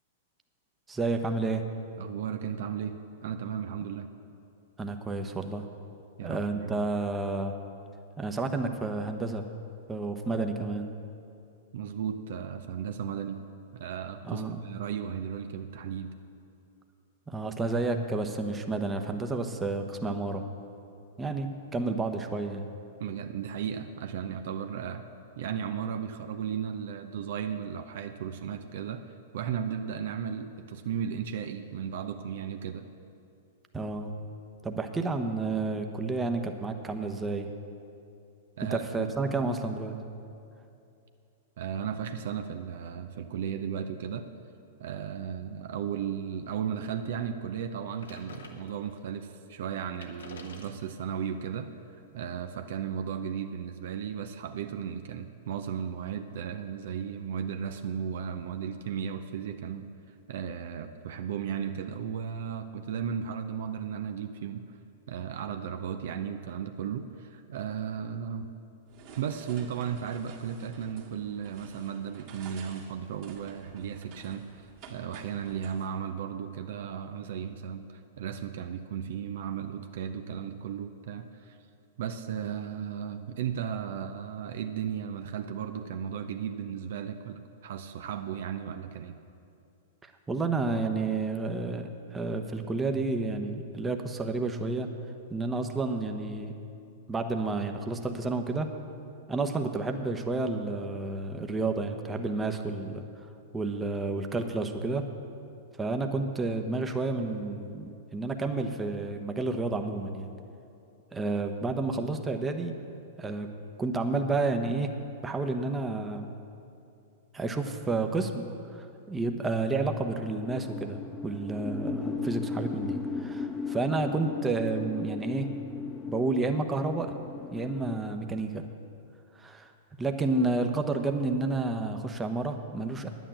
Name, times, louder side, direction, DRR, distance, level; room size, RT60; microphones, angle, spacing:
voice 1, 0.9-1.6 4.8-5.7 6.2-7.5 8.2-9.5 9.9-11.0 14.2-14.6 17.3-20.4 21.2-22.7 33.7-34.1 34.6-37.5 38.7-40.0 90.3-94.9 95.3-96.5 97.1-98.7 99.3-103.0 103.5-105.0 105.8-110.3 111.1-112.7 113.2-113.5 113.8-115.0 115.2-116.3 117.3-125.5 126.1-127.1 127.5-128.6 129.4-129.7 130.0-133.1, right 3 dB, 15° right, 5 dB, 0.9 m, -30 dB
voice 2, 2.0-4.1 6.2-6.8 11.7-13.4 13.7-16.1 23.0-25.0 25.4-32.9 38.6-39.1 41.6-44.2 44.8-51.7 52.1-59.9 60.3-64.7 65.1-68.5 69.1-81.6 82.0-89.2, right 8 dB, 65° right, 8 dB, 0.6 m, -35 dB
sound 1, 48.0-49.1 49.6-49.7 49.9-53.0, left 3 dB, 80° left, 1.2 m, -50 dB
sound 2, 68.9-75.9, right 5 dB, 45° right, 1.9 m, -51 dB
sound 3, 120.2-128.1, left 4 dB, 15° left, 0.9 m, -36 dB
9.9 x 9.2 x 7.5 m, 2.6 s
hypercardioid pair, 105°, 0 cm